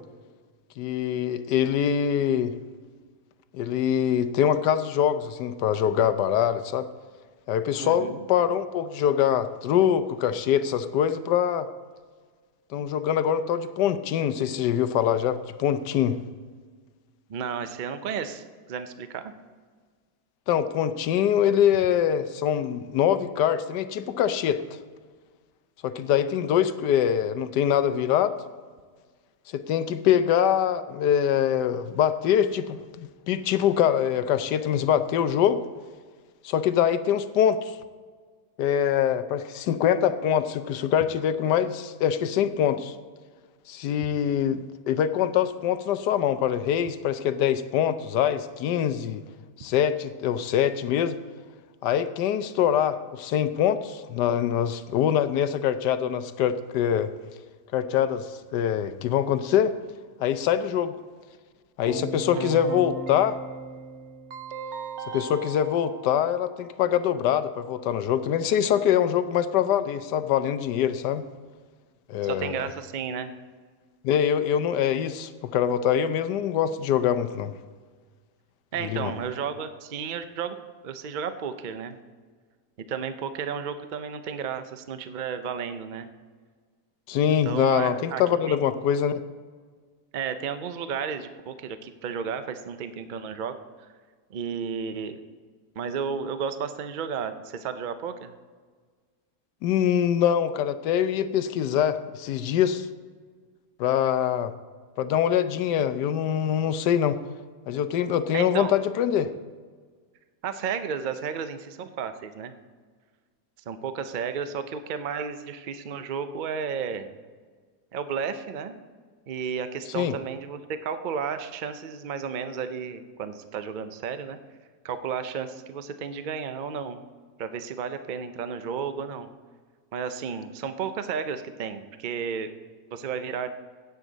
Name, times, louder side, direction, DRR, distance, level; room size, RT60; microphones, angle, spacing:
voice 1, 0.8-2.5 3.5-6.9 7.5-11.7 12.7-16.2 20.5-24.6 25.8-28.3 29.5-35.6 36.4-37.7 38.6-43.0 43.7-49.2 49.6-51.2 51.8-57.1 57.7-59.7 60.2-61.0 61.8-63.4 65.1-71.2 72.1-72.6 74.0-77.5 78.9-79.1 87.1-89.2 99.6-102.9 103.8-104.5 105.0-107.2 107.7-109.3 119.9-120.1, left 9 dB, 80° left, 12 dB, 1.2 m, -24 dB
voice 2, 7.8-8.2 17.3-18.4 18.7-19.3 62.3-62.7 72.2-73.3 78.7-80.6 80.8-82.0 82.9-86.1 87.4-88.2 88.5-88.6 90.1-93.5 94.3-95.2 95.8-98.3 108.3-108.7 110.4-112.5 113.7-117.1 117.9-118.8 119.3-124.4 124.8-127.0 127.4-129.3 129.9-132.5 132.9-133.5, right 6 dB, 75° right, 10 dB, 0.4 m, -32 dB
Keyboard (musical), 61.9-66.8, right 4 dB, 50° right, 1.0 m, -37 dB
16.0 x 8.1 x 4.0 m, 1.6 s
omnidirectional pair, 1.8 m